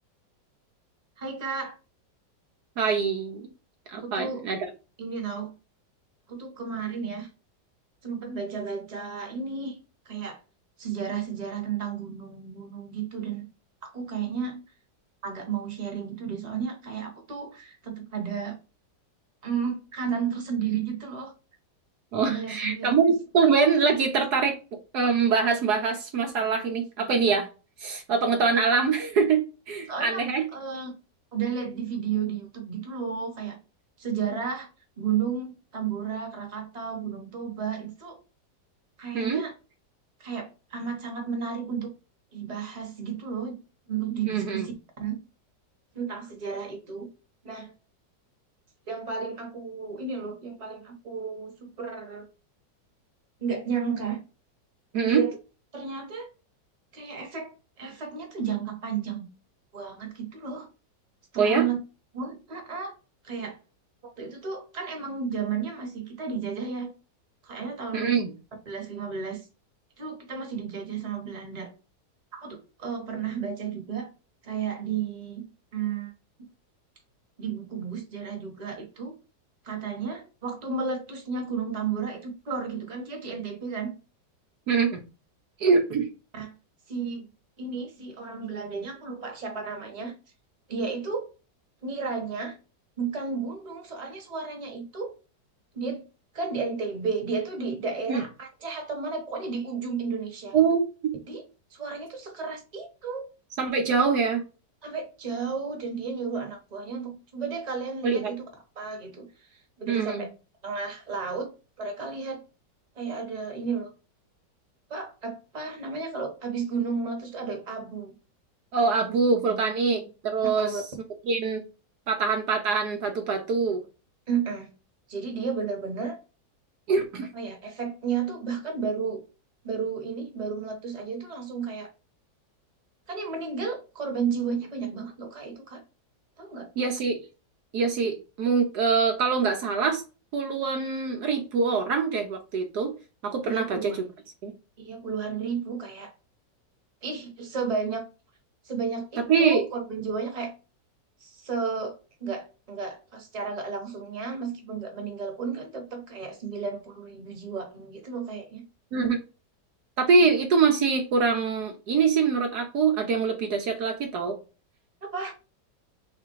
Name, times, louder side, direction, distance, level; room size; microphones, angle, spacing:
voice 1, 1.2-1.8 4.0-4.4 5.0-5.5 6.3-7.3 8.0-9.8 10.0-10.4 10.8-13.4 13.8-14.6 15.2-18.6 19.4-21.3 22.2-22.9 29.9-30.2 30.5-30.9 31.3-33.6 34.0-34.7 35.0-38.2 39.0-39.5 40.2-41.9 42.3-43.6 43.9-44.7 45.0-45.2 45.9-47.1 47.4-47.7 48.9-52.3 53.4-54.2 55.0-55.4 55.7-56.3 56.9-57.5 57.8-59.3 59.7-60.7 61.3-61.8 62.1-62.9 63.2-63.6 64.2-66.9 67.4-68.2 68.7-69.4 70.0-71.7 72.3-74.1 74.4-76.1 77.4-79.1 79.6-83.9 86.3-86.5 86.9-87.3 87.6-90.1 90.7-91.3 91.8-92.6 93.0-95.1 95.7-96.0 96.3-100.6 101.3-101.4 101.7-103.3 104.8-108.4 108.8-109.3 109.8-110.3 110.6-111.5 111.8-112.4 113.0-113.9 114.9-118.1 119.0-119.2 120.4-120.8 124.3-124.7 125.1-126.2 127.3-129.2 129.6-131.9 133.1-135.8 136.4-136.7 143.4-144.1 144.8-146.1 147.0-148.0 148.6-150.5 151.2-158.6 165.0-165.3, right 6 dB, 25° right, 1.1 m, -32 dB
voice 2, 2.8-3.5 3.9-4.7 22.1-24.6 24.9-27.5 27.8-30.5 39.1-39.4 44.2-44.7 54.9-55.2 61.4-61.6 67.9-68.3 84.7-85.0 85.6-86.1 98.1-98.2 100.5-101.1 103.6-104.4 108.0-108.3 109.9-110.3 118.7-120.8 121.3-121.6 122.1-123.8 126.9-127.3 136.8-137.2 137.7-140.0 140.3-142.9 143.2-143.9 144.4-144.5 149.3-149.6 158.9-159.2 160.0-164.4, right 5 dB, 70° right, 1.3 m, -24 dB
3.5 x 3.3 x 4.6 m
omnidirectional pair, 1.9 m